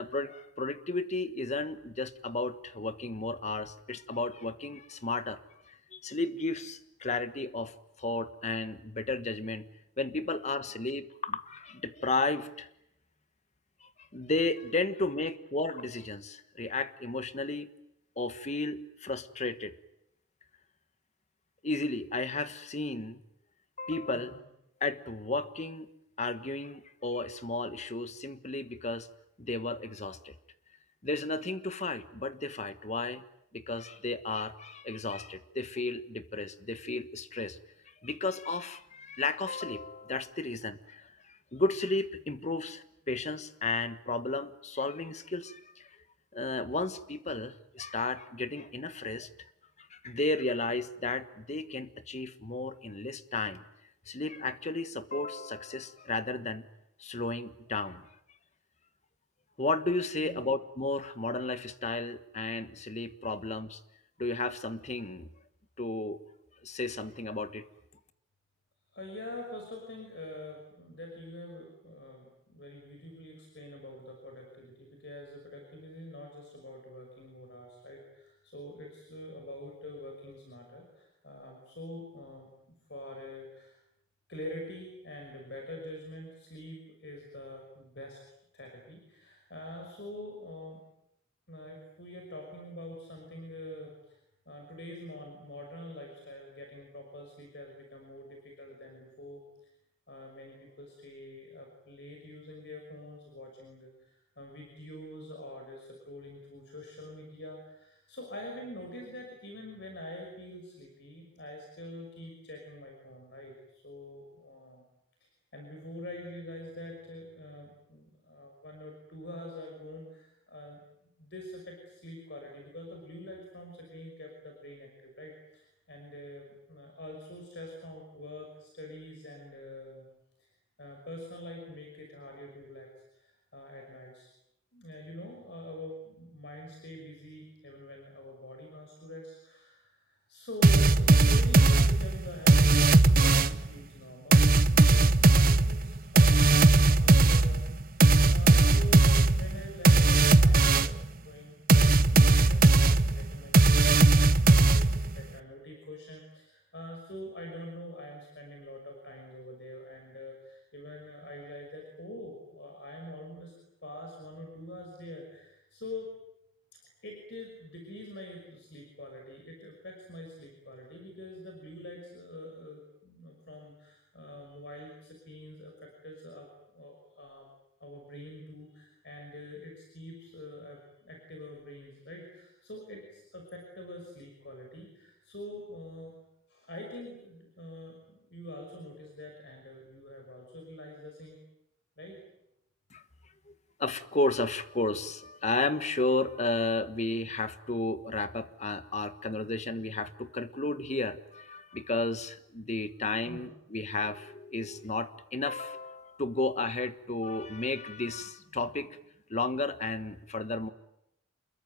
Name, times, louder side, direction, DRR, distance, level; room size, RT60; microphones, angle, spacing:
voice 1, 0.0-5.4 5.7-9.6 10.0-12.7 14.1-17.7 18.2-19.7 21.6-23.2 23.8-24.4 24.8-25.9 26.2-29.1 29.4-30.3 31.0-33.2 33.5-37.6 38.0-45.9 46.3-49.3 49.8-53.6 54.1-56.7 57.0-58.0 59.6-63.8 64.2-65.3 65.8-66.2 66.6-67.7 192.9-193.0 193.8-209.0 209.3-210.7, left 2 dB, 40° left, 12 dB, 1.4 m, -33 dB
voice 2, 68.9-83.8 84.3-90.8 91.5-94.2 94.5-99.7 100.1-114.9 115.2-130.1 130.4-130.5 130.8-134.3 134.7-147.7 147.9-163.5 163.8-166.2 167.0-176.5 176.7-177.5 177.8-186.1 186.5-191.4 192.0-192.2 203.2-203.5, left 1 dB, 65° left, 2 dB, 5.9 m, -45 dB
sound 1, 140.6-143.7 144.3-151.1 151.7-155.2, right 2 dB, 50° right, 1.0 m, -20 dB
28.0 x 22.0 x 9.4 m, 0.80 s
head